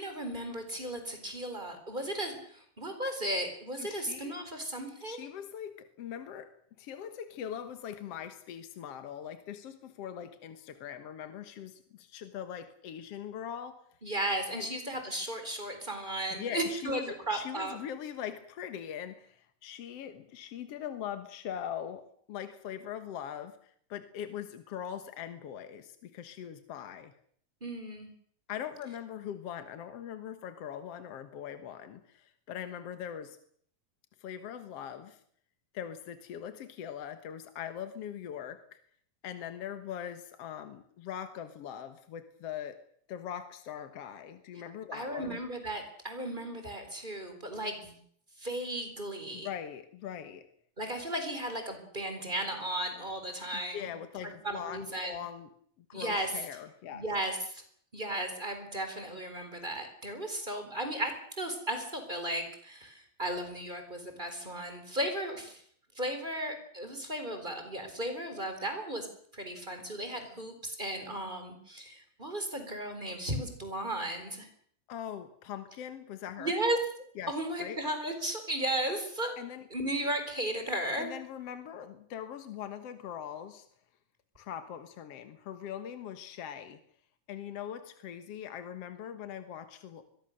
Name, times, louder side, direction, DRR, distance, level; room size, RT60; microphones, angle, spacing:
voice 1, 0.0-5.2 14.0-17.0 17.3-17.8 27.6-28.1 44.9-48.0 48.4-49.5 50.8-53.9 54.4-55.2 55.9-56.5 56.9-57.6 57.9-65.6 65.9-69.1 69.3-74.5 76.4-76.8 77.3-79.3 79.7-81.1, right 1 dB, 15° right, 6 dB, 4.1 m, -35 dB
voice 2, 3.8-4.4 5.0-13.8 14.5-14.7 16.3-27.1 28.5-33.4 34.2-35.2 35.7-38.8 39.2-42.8 43.1-45.4 49.3-50.5 53.7-55.5 55.9-57.0 74.9-76.5 77.2-77.3 77.6-77.8 79.4-79.7 81.0-83.7 84.4-86.8 87.3-90.1, left 9 dB, 60° left, 9 dB, 1.8 m, -41 dB
25.0 x 22.0 x 6.6 m, 0.62 s
omnidirectional pair, 4.1 m